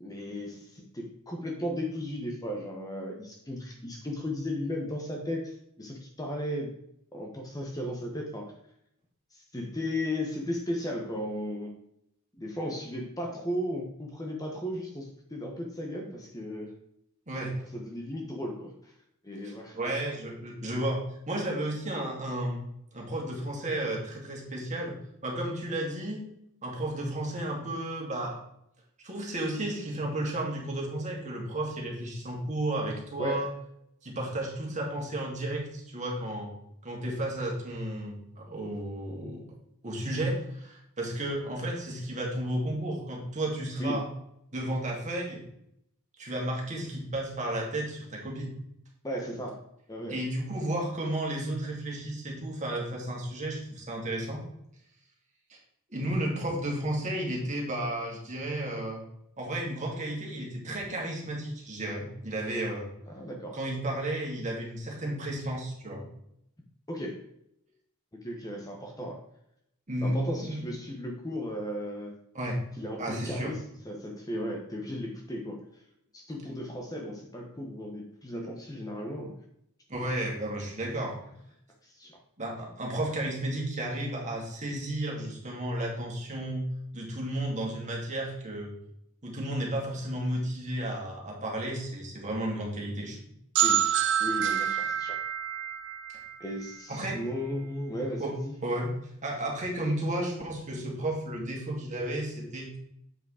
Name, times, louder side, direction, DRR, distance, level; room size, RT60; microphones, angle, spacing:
voice 1, 0.0-6.7 7.1-8.5 9.3-11.7 12.3-16.7 17.7-18.9 19.2-19.8 33.2-33.4 43.8-44.0 49.0-49.6 49.9-50.2 63.1-63.6 66.9-67.2 68.2-69.2 70.0-72.1 72.8-75.6 76.1-79.3 81.8-82.2 93.6-93.8 94.2-95.1 96.4-98.5, equal, 15° left, 1 dB, 1.0 m, -35 dB
voice 2, 19.7-22.7 22.9-24.9 25.2-26.2 26.6-28.4 29.0-33.5 34.0-36.5 36.8-39.5 39.8-44.1 44.5-45.4 46.2-48.5 50.1-54.4 55.5-55.6 55.9-59.0 59.4-62.9 63.5-66.1 69.9-70.6 72.3-72.6 73.0-73.5 79.9-81.2 82.4-86.6 86.9-88.7 89.2-93.2 96.9-97.2 98.2-98.3 98.6-98.9 99.2-102.8, right 1 dB, 35° right, -2 dB, 2.3 m, -33 dB
sound 1, 93.6-97.2, right 9 dB, 55° right, 0.7 m, -28 dB
8.1 x 5.0 x 4.8 m, 0.75 s
head